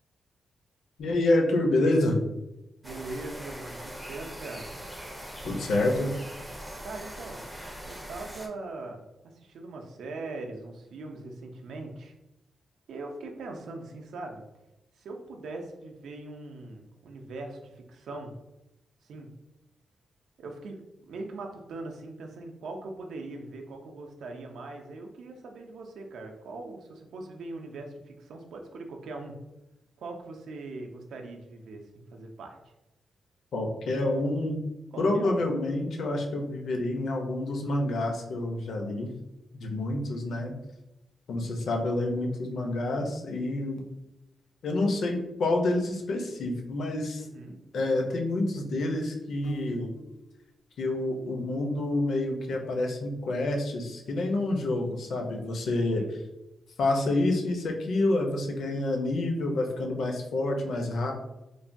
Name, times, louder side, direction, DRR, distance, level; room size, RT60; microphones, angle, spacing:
voice 1, 1.0-2.2 5.4-6.1 33.5-34.6 35.0-39.1 39.5-40.6 41.3-43.8 44.6-47.2 47.7-49.9 50.8-56.2 56.8-61.1, left 2 dB, 70° left, 2 dB, 0.5 m, -28 dB
dwa entrance, 2.8-8.5, equal, 5° right, 0.4 m, -41 dB
voice 2, 2.8-4.7 6.8-7.5 7.8-9.0 9.3-12.1 12.9-14.4 15.0-18.3 19.0-19.3 20.4-29.4 30.0-32.7 34.9-35.4 47.2-47.6 55.7-55.9, right 2 dB, 85° right, 3 dB, 0.4 m, -41 dB
Piano, 49.4-50.4, left 1 dB, 90° left, 1.0 m, -40 dB
3.2 x 2.2 x 2.5 m, 0.95 s
wide cardioid pair, 160°, 0 cm